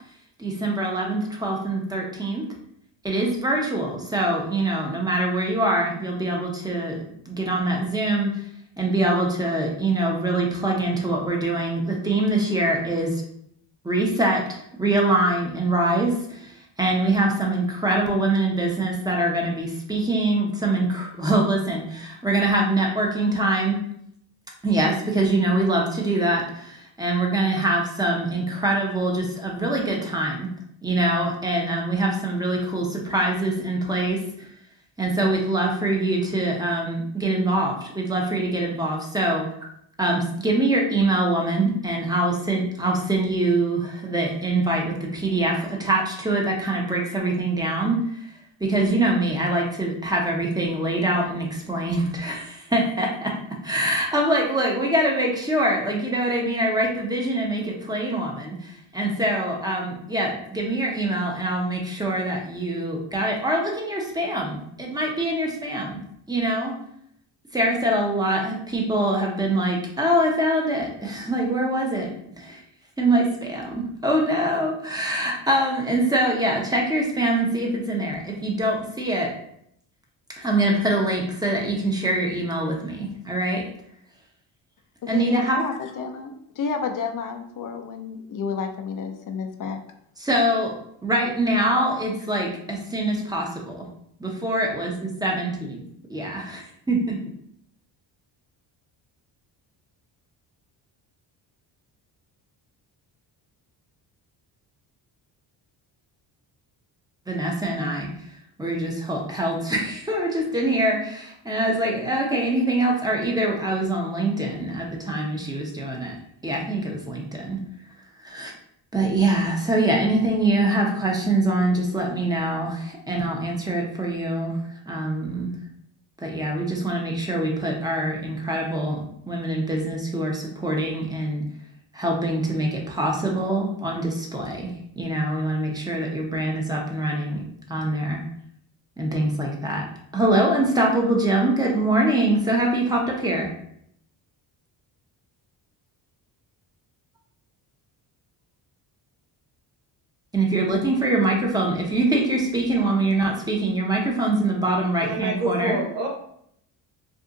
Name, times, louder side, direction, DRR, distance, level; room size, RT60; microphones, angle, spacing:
voice 1, 0.4-2.5 3.0-8.4 8.8-13.2 13.8-23.8 24.6-30.5 30.8-34.5 35.0-39.5 40.0-48.3 48.6-53.3 53.6-66.0 66.3-66.7 67.5-72.1 72.4-72.6 73.0-79.3 80.4-83.6 85.1-85.6 90.2-90.8 91.0-93.8 94.2-95.8 96.1-97.2 107.3-108.3 108.6-116.1 116.4-117.6 118.2-118.5 118.9-125.5 126.2-131.4 131.9-137.4 137.7-138.2 139.0-139.9 140.1-143.5 150.3-155.8, right 1 dB, 10° right, -1 dB, 0.8 m, -24 dB
voice 2, 85.0-89.8, left 5 dB, 45° left, 5 dB, 0.5 m, -31 dB
voice 3, 155.0-156.1, right 2 dB, 80° right, 0 dB, 0.8 m, -27 dB
2.7 x 2.4 x 3.6 m, 0.70 s
cardioid pair, 105°, 45 cm